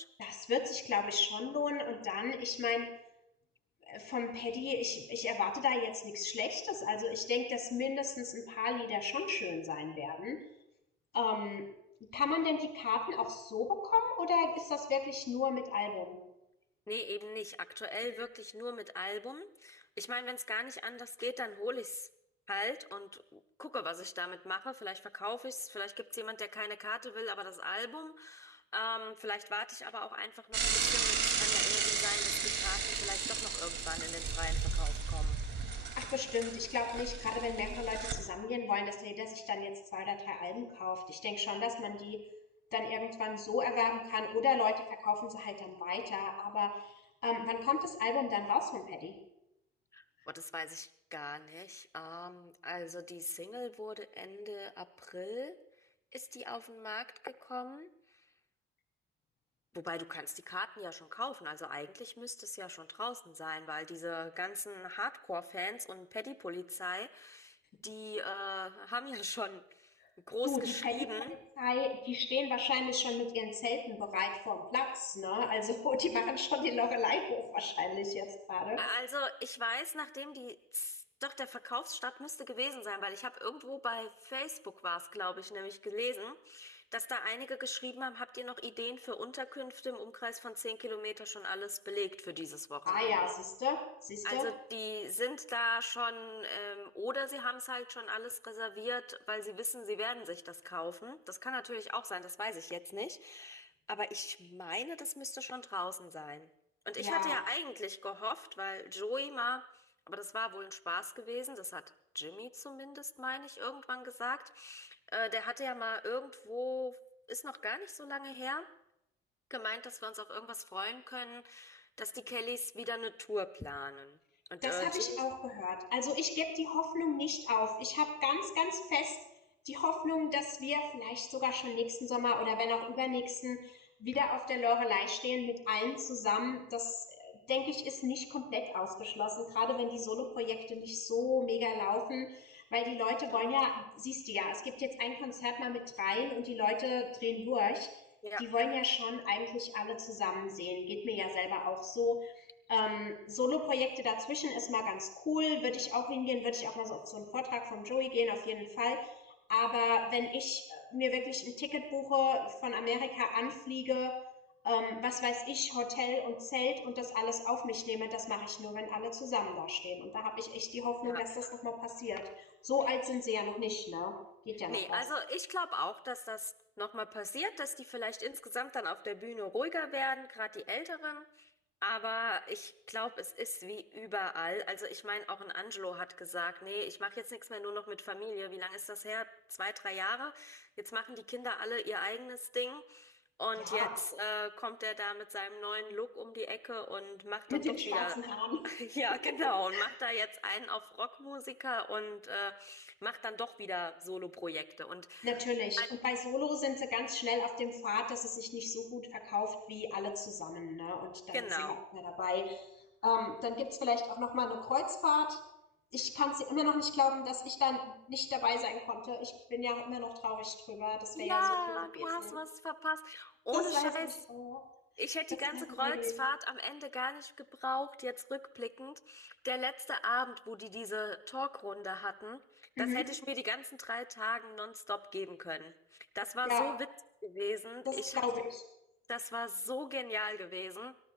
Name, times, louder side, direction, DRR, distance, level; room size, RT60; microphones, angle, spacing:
voice 1, 0.2-2.9 3.9-10.4 11.1-11.6 12.1-16.2 18.1-18.2 35.7-42.2 42.7-46.9 47.2-49.1 70.4-71.2 71.6-78.8 92.9-94.5 107.0-107.4 124.6-129.2 129.6-147.9 148.4-159.1 159.5-164.2 164.6-174.1 174.5-175.0 193.6-193.9 197.5-198.6 199.7-199.8 205.2-212.7 213.0-215.4 215.9-221.4 221.7-222.3 223.5-223.9 224.3-224.6 225.5-226.1 232.8-233.0 236.4-236.6 237.9-238.0 238.2-238.6, left 6 dB, 60° left, 2 dB, 4.2 m, -34 dB
voice 2, 16.9-22.1 22.5-35.4 49.9-55.6 56.1-57.9 59.7-67.6 67.8-69.9 70.3-71.3 78.8-93.3 94.2-106.5 106.9-111.8 112.1-117.0 117.3-118.7 119.5-124.2 124.5-125.2 143.3-143.4 148.2-148.4 171.0-171.2 174.7-176.5 176.8-181.5 181.8-198.2 198.6-205.4 205.8-205.9 211.3-211.8 221.1-224.1 225.0-236.9 237.2-238.2 239.1-240.9, left 2 dB, 15° left, 8 dB, 1.0 m, -39 dB
Bicycle / Mechanisms, 30.5-38.1, right 6 dB, 65° right, 3.1 m, -34 dB
24.5 x 19.0 x 2.5 m, 0.84 s
cardioid pair, 90°, 20 cm